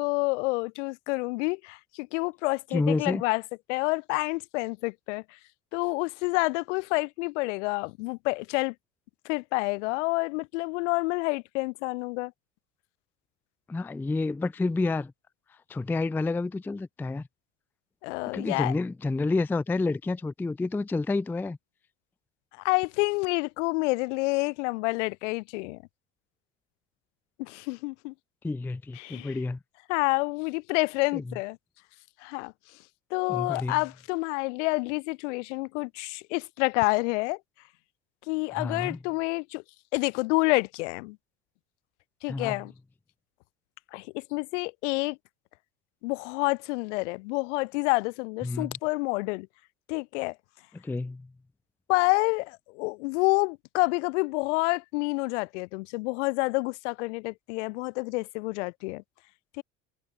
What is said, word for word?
तो चूज़ करूँगी क्योंकि वो क्यों प्रोस्थेटिक वैसे? लगवा सकता है और पैंट्स पहन सकता है। तो उससे ज़्यादा कोई फ़र्क नहीं पड़ेगा, वो प चल फिर पाएगा और मतलब वो नॉर्मल हाइट का इंसान होगा। हाँ ये बट फिर भी यार छोटे हाइट वाले का भी तो चल सकता है यार। अ, क्योंकि या जनरल जनरली ऐसा होता है लड़कियां छोटी होती है तो वो चलता ही तो है। आई थिंक मेरे को मेरे लिए एक लंबा लड़का ही चाहिए। ठीक है ठीक है बढ़िया। हाँ, वो मेरी प्रेफ़रेंस सही है। हाँ, तो है, बढ़िया। अब तुम्हारे लिए अगली सिचुएशन कुछ इस प्रकार है कि अगर हाँ तुम्हें चु देखो दो लड़कियाँ हैं, ठीक है? हाँ इसमें से एक बहुत सुंदर है, बहुत ही ज़्यादा सुंदर, हम्म, सुपर मॉडल, ठीक है? ओके। पर वो कभी-कभी बहुत मीन हो जाती है तुमसे, बहुत ज़्यादा गुस्सा करने लगती है, बहुत अग्रेसिव हो जाती है, ठीक?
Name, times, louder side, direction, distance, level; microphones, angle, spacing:
voice 1, 0.0-3.4 3.7-5.2 5.7-8.7 9.3-12.3 18.0-18.7 22.6-25.8 27.4-28.1 28.9-29.4 29.9-31.6 32.2-32.5 33.1-37.4 38.3-39.6 39.9-41.2 42.2-42.7 43.9-45.2 46.0-49.5 49.9-50.3 51.9-59.0 59.6-59.7, left 26 dB, 80° left, 1.7 m, -28 dB
voice 2, 2.7-3.2 13.7-15.1 15.7-17.2 18.3-21.6 28.4-29.6 31.1-31.2 33.3-33.8 38.5-39.0 42.3-42.6 48.4-48.8 50.7-51.3, left 3 dB, 5° left, 0.4 m, -29 dB
hypercardioid pair, 85°, 35 cm